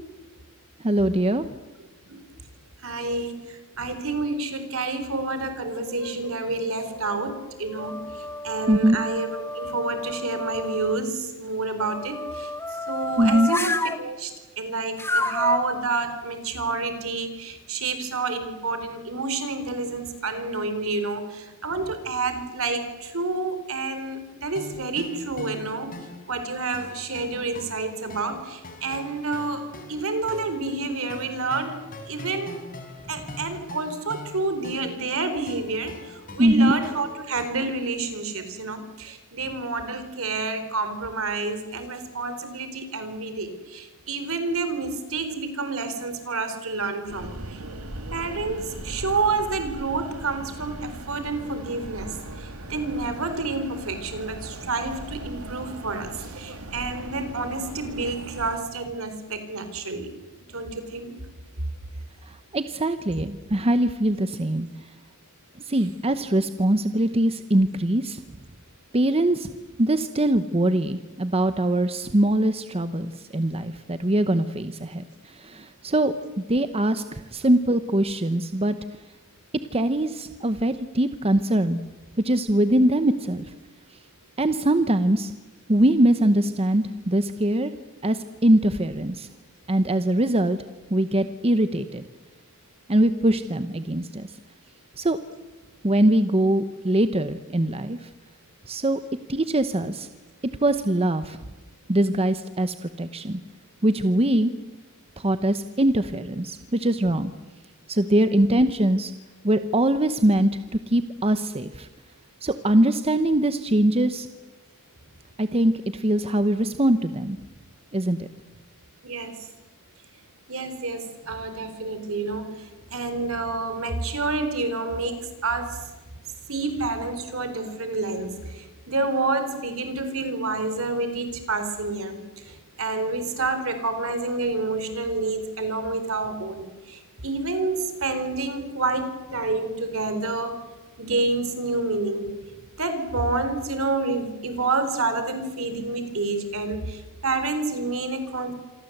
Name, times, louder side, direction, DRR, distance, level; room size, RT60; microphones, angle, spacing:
voice 1, 0.8-1.5 8.7-9.0 13.2-13.5 36.4-36.7 62.5-64.7 65.7-68.2 68.9-69.5 69.8-75.0 75.4-78.7 79.7-81.8 82.2-83.4 84.4-85.3 85.7-87.7 88.0-89.3 89.7-90.6 90.9-92.0 92.9-94.3 95.0-95.2 95.8-98.1 98.7-99.0 99.3-100.1 100.6-101.4 101.9-103.4 103.8-104.5 105.2-107.3 107.9-109.1 109.4-110.5 110.9-111.9 112.4-114.3 115.4-117.4 117.9-118.3, right 1 dB, 25° right, 10 dB, 0.9 m, -22 dB
voice 2, 2.8-12.5 12.9-26.0 26.3-29.6 29.9-31.8 32.1-32.6 33.1-47.6 48.1-56.1 56.4-60.1 60.5-61.2 119.0-119.3 120.5-125.8 126.5-140.5 141.0-142.3 142.8-148.5, right 3 dB, 70° right, 9 dB, 4.2 m, -29 dB
sound 1, 5.6-6.5 7.1-11.0 11.8-14.0 15.0-15.6, left 2 dB, 10° left, 1.0 m, -31 dB
sound 2, 24.6-37.5, left 2 dB, 40° left, 4.5 m, -43 dB
sound 3, 47.1-58.6, right 1 dB, 90° right, 3.0 m, -38 dB
27.5 x 23.5 x 8.0 m, 1.2 s
head